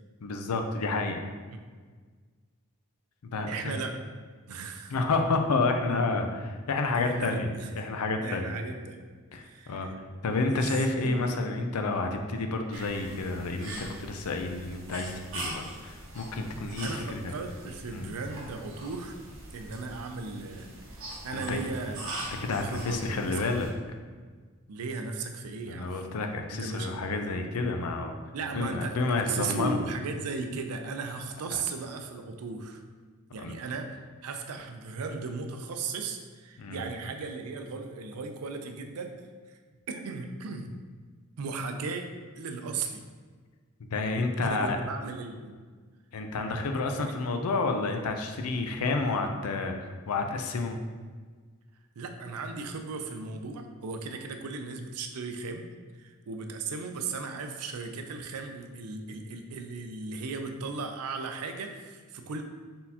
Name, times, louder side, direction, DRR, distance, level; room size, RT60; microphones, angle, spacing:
voice 1, 0.2-1.2 3.2-3.8 4.9-7.5 7.8-8.5 9.3-17.3 17.9-18.1 21.3-21.6 22.4-23.7 25.7-28.1 28.5-29.9 31.5-31.6 33.4-33.5 36.6-36.8 43.8-44.8 46.1-50.8, left 3 dB, 85° left, 5 dB, 0.5 m, -30 dB
voice 2, 3.5-4.0 4.5-5.0 7.0-7.9 8.2-9.0 9.3-9.9 10.4-10.7 11.0-11.2 16.8-19.2 19.5-22.3 22.6-23.4 24.7-26.0 26.5-27.0 28.3-32.8 33.3-34.0 34.2-39.2 39.5-39.6 39.9-40.7 41.4-42.1 42.4-43.1 44.4-45.6 46.9-47.2 52.0-55.7 55.9-62.4, right 4 dB, 85° right, 5 dB, 0.5 m, -36 dB
sound 1, 12.7-23.7, right 1 dB, 60° right, 0.9 m, -42 dB
4.1 x 3.7 x 2.8 m, 1.5 s
head